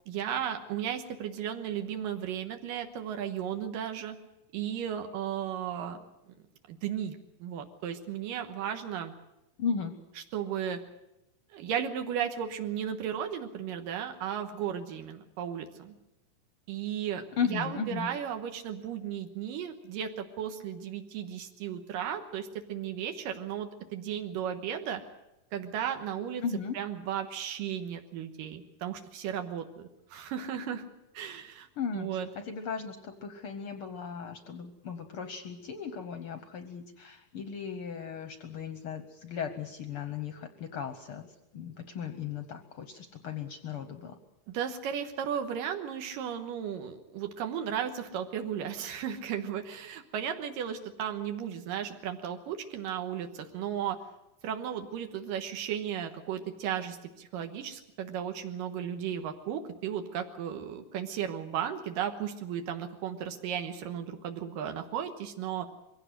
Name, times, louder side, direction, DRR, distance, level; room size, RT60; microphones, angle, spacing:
voice 1, 0.1-4.2 4.5-6.0 6.7-9.1 10.3-10.8 11.5-15.9 16.7-17.2 17.5-25.0 25.5-26.4 26.7-30.8 31.1-31.7 31.9-32.3 44.5-54.0 54.4-65.7, right 9 dB, 85° right, 6 dB, 2.9 m, -35 dB
voice 2, 9.6-10.0 17.4-18.1 26.4-26.8 31.8-41.3 41.5-44.2, left 6 dB, 70° left, 8 dB, 1.3 m, -36 dB
22.5 x 17.0 x 8.0 m, 0.91 s
omnidirectional pair, 3.9 m